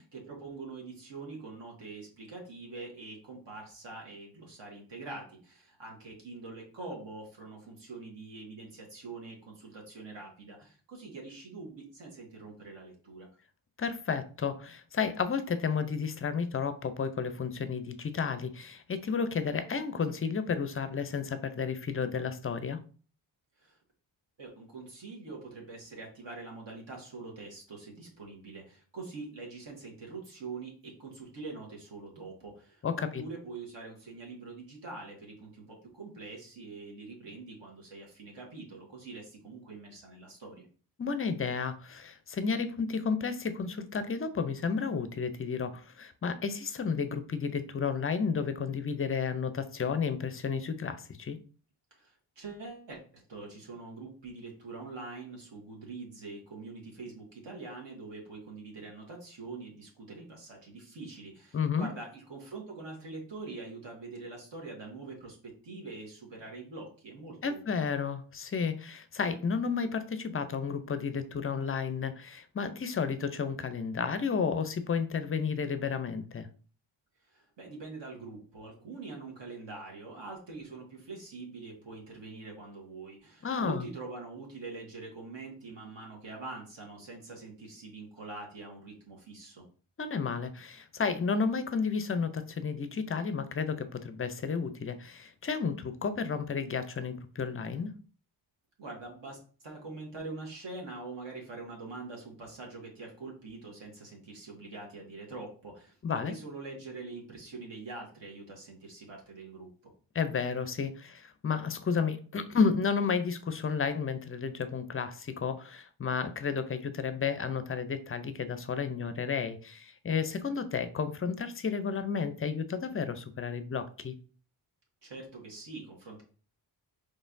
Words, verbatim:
che propongono edizioni con note esplicative e comparsa e glossari integrati. Anche Kindle e Kobo offrono funzioni di evidenziazione e consultazione rapida, così chiarisci i dubbi senza interrompere la lettura. Perfetto. Sai, a volte temo di distrarmi troppo poi con le funzioni digitali e ti volevo chiedere, hai un consiglio per usarle senza perdere il filo della storia? Beh, un consiglio potrebbe essere attivare la modalità solo testo se disponibile, così leggi senza interruzioni e consulti le note solo dopo. Ho capito. Oppure puoi usare un segnalibro digitale per i punti un po' più complessi e li riprendi quando sei a fine capitolo, così resti comunque immersa nella storia. Buona idea. Segnare i punti complessi e consultarli dopo mi sembra utile, ti dirò. Ma esistono dei gruppi di lettura online dove condividere annotazioni e impressioni sui classici? Certo, ci sono gruppi di lettura online su Goodreads e community Facebook italiane dove puoi condividere annotazioni e discutere i passaggi difficili. Mhm. Guarda, il confronto con altri lettori aiuta a vedere la storia da nuove prospettive e superare i blocchi, è molto È utile. vero, sì. Sai, non ho mai partecipato a un gruppo di lettura online, ma di solito c'è un calendario o si può intervenire liberamente? Beh, dipende dal gruppo. Alcuni hanno un calendario, altri sono più flessibili e puoi intervenire quando vuoi. Ah, Molti trovano utile leggere commenti man mano che avanzano, senza sentirsi vincolati a un ritmo fisso. non è male. Sai, non ho mai condiviso annotazioni digitali, ma credo che potrebbe essere utile. C'è un trucco per rompere il ghiaccio nei gruppi online? Guarda, basta commentare una scena o magari fare una domanda su un passaggio che ti ha colpito senza sentirsi obbligati a dire troppo. Anche Vale? solo leggere le impressioni degli altri aiuta a sentirsi parte del gruppo. È vero, sì. Ma scusami, non ho mai discusso online mentre leggevo un classico, ma credo che aiuterebbe a notare dettagli che da sola ignorerei. Eh, secondo te, confrontarsi regolarmente aiuta davvero a superare i blocchi? Certo che sì, confrontarsi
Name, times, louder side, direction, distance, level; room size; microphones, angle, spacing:
voice 1, 0.1-13.3 23.6-23.8 24.4-40.7 51.9-67.8 77.2-89.6 98.8-109.9 125.0-126.2, right 3 dB, 60° right, 1.5 m, -44 dB
voice 2, 13.8-22.8 32.8-33.2 41.0-51.4 61.5-61.9 67.4-76.5 83.4-83.9 90.0-97.9 106.0-106.3 110.1-124.1, left 5 dB, 30° left, 0.4 m, -32 dB
4.2 x 3.2 x 2.5 m
cardioid pair, 75°, 49 cm